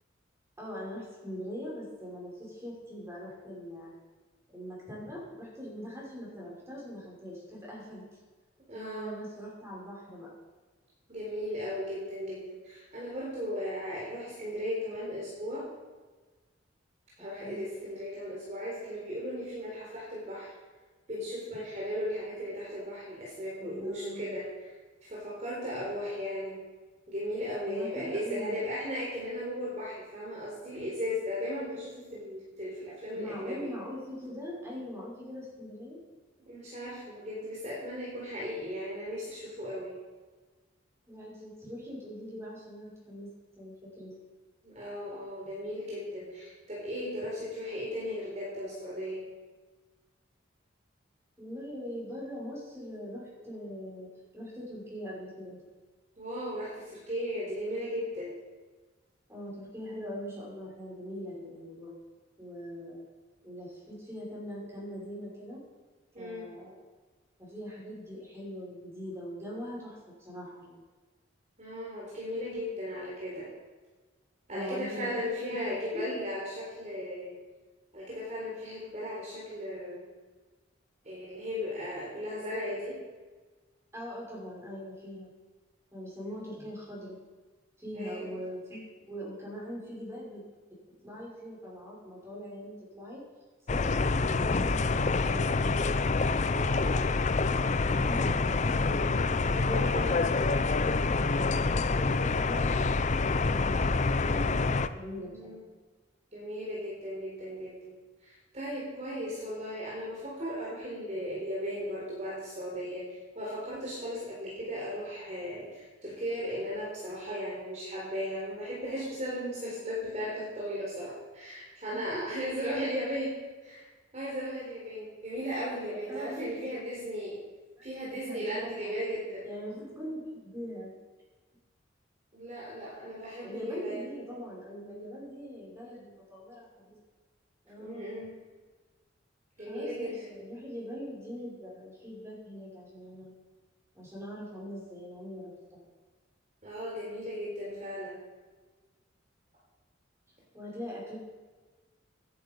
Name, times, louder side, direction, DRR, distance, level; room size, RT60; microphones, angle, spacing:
voice 1, 0.6-3.9 4.5-8.2 8.7-10.3 17.4-17.6 23.6-24.4 27.6-28.5 33.1-36.0 41.1-43.3 43.6-44.1 51.4-55.6 59.3-61.9 62.4-63.0 63.4-65.6 66.2-66.7 67.4-70.8 74.5-75.1 75.9-76.1 83.9-85.3 85.9-87.2 87.8-90.4 91.0-93.3 93.7-95.8 97.9-99.2 99.6-100.3 100.8-102.9 103.3-104.6 104.9-105.6 121.9-122.5 126.1-126.8 127.8-128.9 129.4-130.9 133.4-137.0 137.6-138.0 139.6-143.3 143.9-145.9 150.5-151.2, equal, 15° right, -5 dB, 5.9 m, -42 dB
voice 2, 8.7-9.1 11.1-15.7 17.2-20.5 21.1-24.7 25.1-26.6 27.1-33.7 36.5-39.9 44.6-49.3 56.2-58.3 66.1-66.4 71.6-73.5 74.5-77.4 77.9-80.1 81.0-83.0 86.2-86.4 87.9-88.3 96.4-97.1 99.5-100.4 105.2-105.6 106.3-108.0 108.2-113.1 113.3-123.9 124.1-127.4 127.8-129.5 132.3-134.1 137.8-138.3 139.6-140.3 146.6-148.2, equal, 35° right, -6 dB, 4.1 m, -36 dB
sound 1, 93.7-104.9, left 3 dB, 35° left, 0.5 m, -27 dB
17.0 x 11.0 x 5.5 m, 1.3 s
head